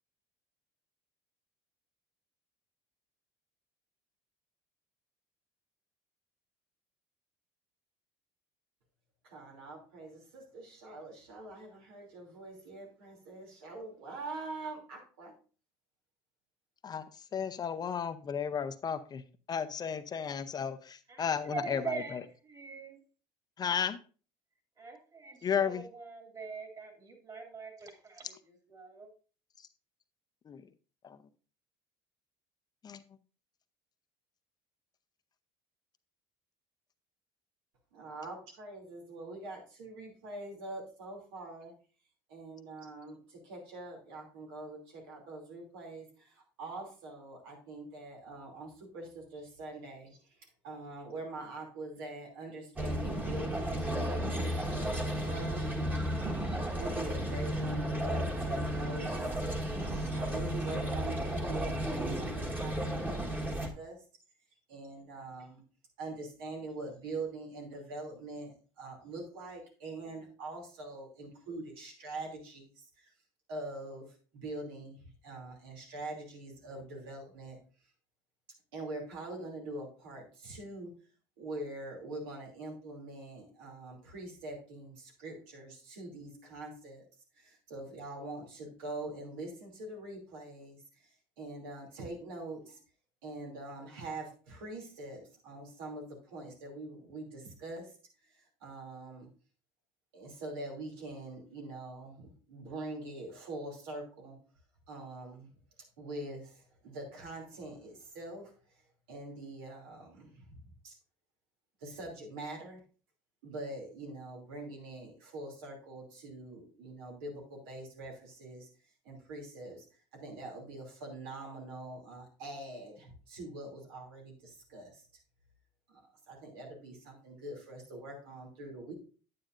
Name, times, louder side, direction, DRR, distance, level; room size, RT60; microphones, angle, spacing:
voice 1, 9.2-15.3 37.9-41.7 42.3-54.7 55.1-55.7 56.2-59.4 59.7-64.0 64.7-65.6 66.0-73.1 73.5-77.6 78.7-80.9 81.4-87.1 87.4-92.8 93.2-97.9 98.2-99.3 100.1-104.4 104.9-105.5 106.0-108.8 109.1-110.6 110.8-111.0 111.8-112.8 113.4-118.7 119.0-119.8 120.1-125.0 125.9-128.9, right 2 dB, 85° right, 0 dB, 2.8 m, -44 dB
voice 2, 16.8-22.2 23.6-24.0 25.4-25.8 30.5-30.6 31.0-31.2 32.8-33.0, left 7 dB, 35° left, 11 dB, 0.6 m, -34 dB
voice 3, 21.1-23.0 24.8-29.1, right 4 dB, 30° right, 3 dB, 2.4 m, -43 dB
sound 1, 52.8-63.7, equal, 15° right, 1.4 m, -33 dB
9.2 x 8.5 x 2.6 m, 0.37 s
supercardioid pair, 90°, 12 cm